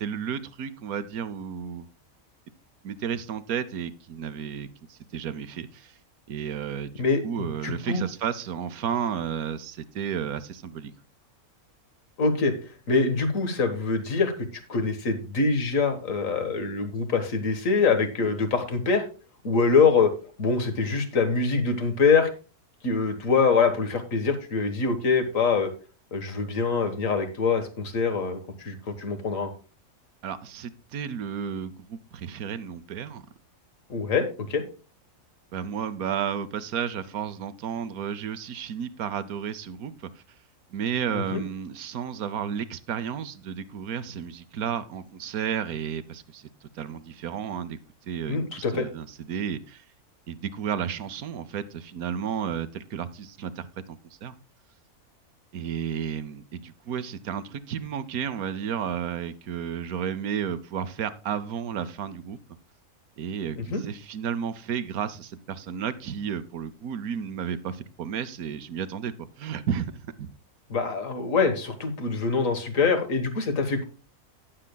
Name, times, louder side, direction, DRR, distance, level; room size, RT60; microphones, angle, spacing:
voice 1, 0.0-1.9 2.8-6.0 6.3-10.9 30.2-33.3 35.5-40.2 40.7-49.8 50.3-54.3 55.5-62.4 63.2-70.3, right 8 dB, 75° right, 13 dB, 1.2 m, -32 dB
voice 2, 7.6-8.0 12.2-12.5 12.9-14.3 14.7-19.0 19.4-20.1 20.4-22.3 22.8-25.7 26.1-29.5 33.9-34.6 41.1-41.4 48.3-48.8 63.6-63.8 70.7-73.8, left 4 dB, 65° left, 7 dB, 1.7 m, -24 dB
17.5 x 6.8 x 2.2 m, 0.34 s
omnidirectional pair, 1.5 m